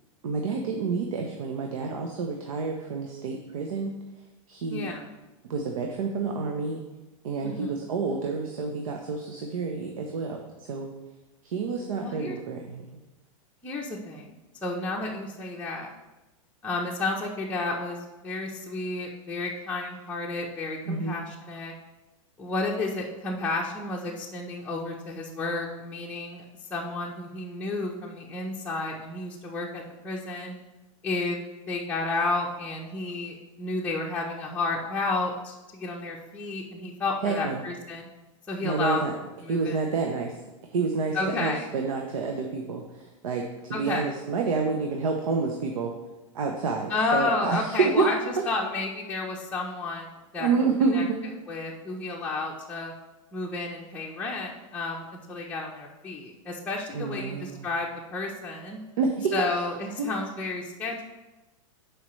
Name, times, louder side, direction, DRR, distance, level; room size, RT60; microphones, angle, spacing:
voice 1, 0.2-3.9 4.5-4.9 5.5-6.8 7.2-10.9 11.4-13.0 20.9-21.2 37.2-37.6 38.6-39.1 39.5-40.4 40.6-45.9 46.3-48.1 48.4-48.5 50.4-51.2 56.9-57.7 59.0-59.5 60.0-60.1, right 4 dB, 80° right, 2 dB, 1.0 m, -28 dB
voice 2, 4.7-5.0 7.4-7.7 12.0-12.4 13.6-14.4 14.6-15.9 16.6-21.7 22.4-26.4 26.7-30.5 31.0-31.4 31.7-38.1 38.5-39.0 39.4-39.8 41.1-41.7 43.7-44.1 46.9-48.2 48.5-50.5 50.9-51.0 51.5-52.9 53.3-58.8 59.3-61.0, left 3 dB, 10° left, -3 dB, 0.8 m, -31 dB
11.5 x 4.9 x 3.2 m, 1.1 s
supercardioid pair, 145°, 17 cm